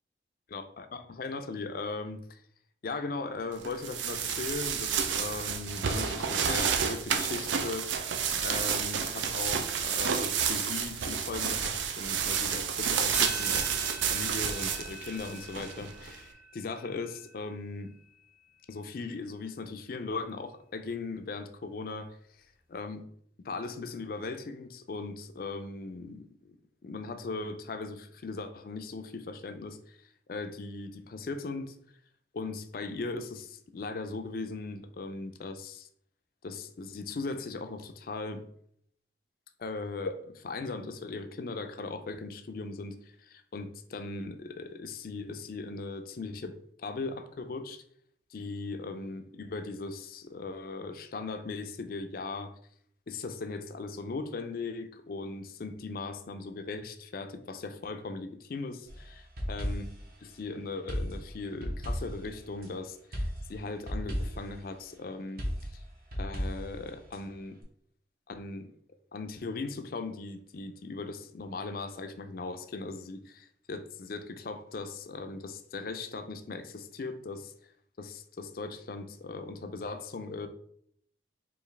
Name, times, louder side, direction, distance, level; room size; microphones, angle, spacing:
voice 1, 0.5-2.4 2.8-8.1 8.4-17.9 18.7-22.2 22.7-23.1 23.4-26.5 26.8-31.8 32.3-35.9 36.4-38.4 39.6-47.8 48.3-52.5 53.1-59.8 60.2-65.8 66.2-67.6 68.3-68.7 69.1-77.5 78.0-80.5, left 3 dB, 50° left, 0.4 m, -38 dB
sound 1, 3.6-16.2, right 7 dB, 80° right, 0.5 m, -30 dB
sound 2, 13.1-17.5, right 2 dB, 15° right, 0.8 m, -44 dB
sound 3, 58.9-60.1 60.9-62.7 63.1-64.6 65.4-67.2, equal, 50° right, 1.0 m, -35 dB
4.6 x 2.6 x 3.2 m
head